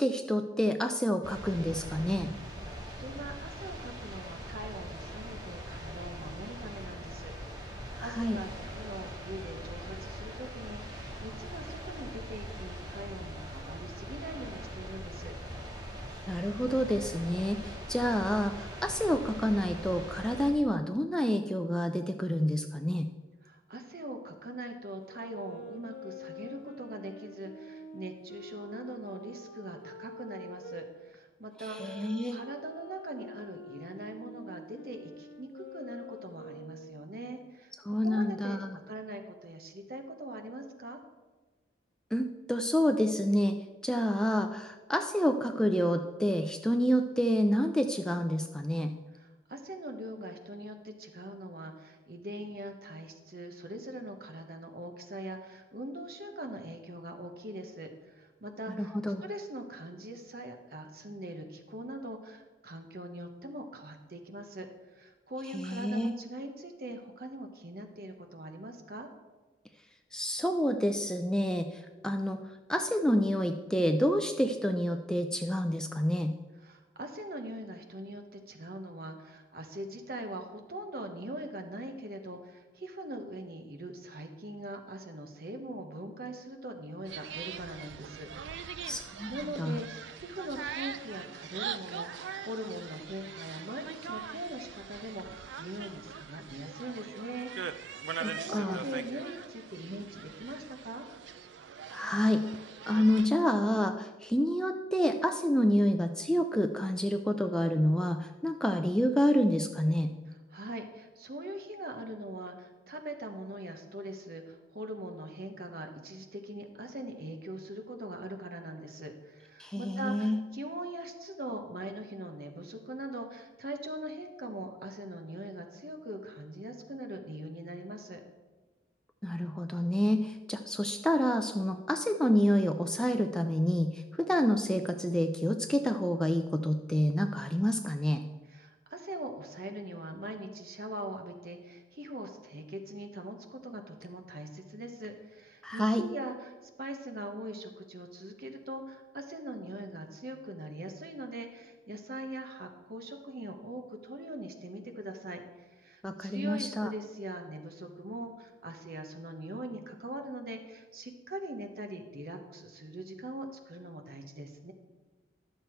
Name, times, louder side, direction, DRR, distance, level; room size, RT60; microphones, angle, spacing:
voice 1, 0.0-2.3 8.0-8.4 16.3-23.1 31.7-32.4 37.9-38.8 42.1-43.6 43.8-48.9 58.8-59.2 65.5-66.1 70.1-72.4 72.7-76.3 88.8-89.3 89.6-89.8 98.2-98.8 101.9-102.5 102.9-110.1 119.6-120.4 129.2-138.2 145.6-146.1 156.0-156.9, equal, 5° left, 5 dB, 0.4 m, -28 dB
sound 1, 1.2-20.5, equal, 20° right, 1.6 m, -42 dB
voice 2, 3.0-7.3 7.6-7.7 8.0-15.3 23.4-41.0 49.1-58.9 59.2-64.7 65.0-69.1 76.6-88.3 88.6-101.1 110.3-128.2 138.5-164.7, right 1 dB, 55° right, 5 dB, 1.0 m, -42 dB
sound 2, 25.0-30.9 31.6-37.0, left 1 dB, 55° left, 1.2 m, -46 dB
sound 3, 87.0-103.3, right 8 dB, 80° right, 0.4 m, -42 dB
11.0 x 6.8 x 4.5 m, 1.3 s
head